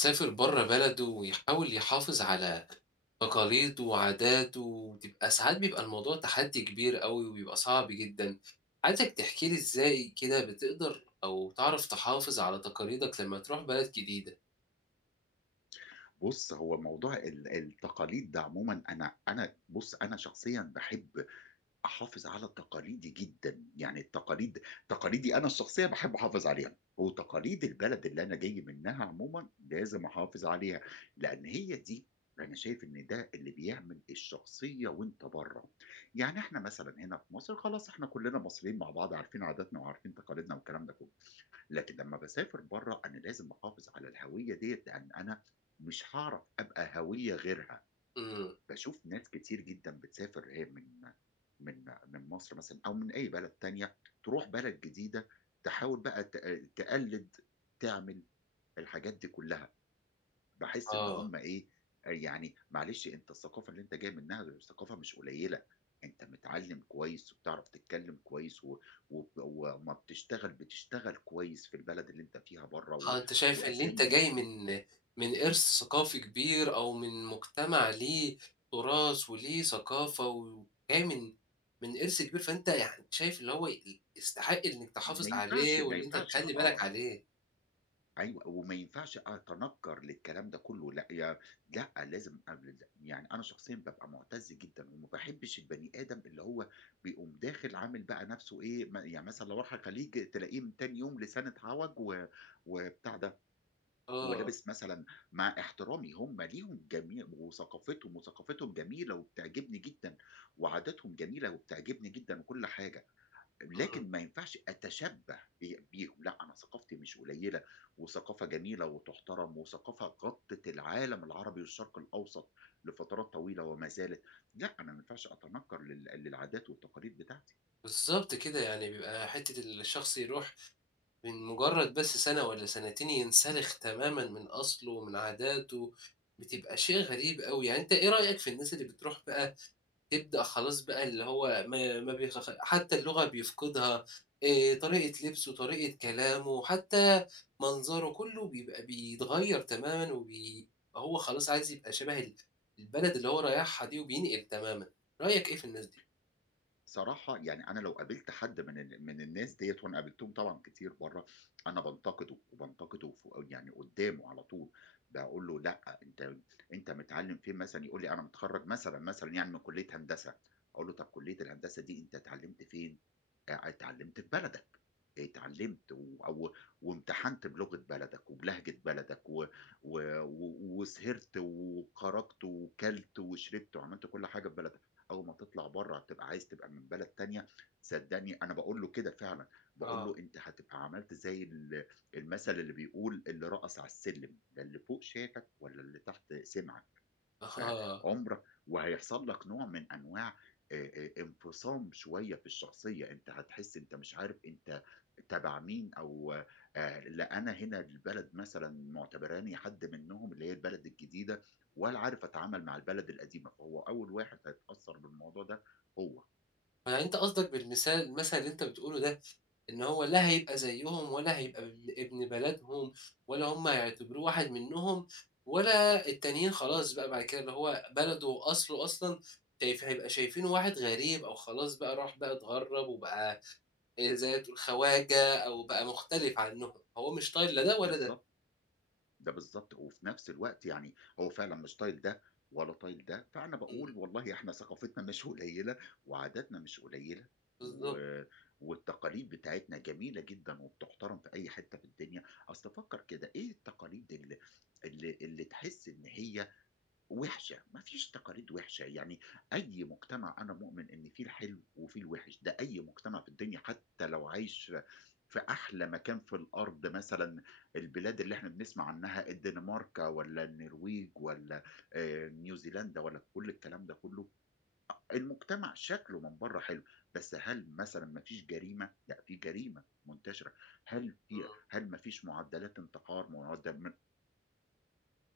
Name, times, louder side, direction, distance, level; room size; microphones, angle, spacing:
voice 1, 0.0-2.6 3.2-8.3 8.8-14.2 48.2-48.5 60.9-61.2 73.0-74.8 75.2-78.3 78.7-80.6 80.9-81.3 81.8-83.8 84.2-87.1 104.1-104.5 113.7-113.9 127.8-130.7 131.2-136.1 136.5-139.7 140.1-150.6 150.9-152.3 152.8-154.9 155.2-155.9 189.8-190.1 197.4-198.0 216.9-219.3 219.7-225.2 225.5-229.3 229.6-233.5 234.0-236.7 237.0-238.1 243.7-243.9 247.6-247.9 281.4-281.6, left 2 dB, 25° left, 1.9 m, -33 dB
voice 2, 15.7-21.5 21.8-32.0 32.4-45.4 45.8-47.8 48.7-51.1 51.6-53.9 54.2-55.4 55.6-57.3 57.8-58.2 58.8-59.7 60.6-61.6 62.0-65.6 66.0-67.6 67.9-74.2 85.1-86.8 88.2-103.3 104.2-127.4 156.9-166.4 166.7-170.3 170.7-173.0 173.5-174.6 175.2-184.7 185.1-191.9 192.1-196.8 197.6-205.0 205.3-211.4 211.8-215.6 216.0-216.2 237.9-238.2 239.2-242.2 242.5-247.3 247.6-251.6 252.0-256.5 257.1-274.2 274.9-283.9, left 5 dB, 80° left, 0.6 m, -42 dB
6.2 x 6.1 x 2.6 m
head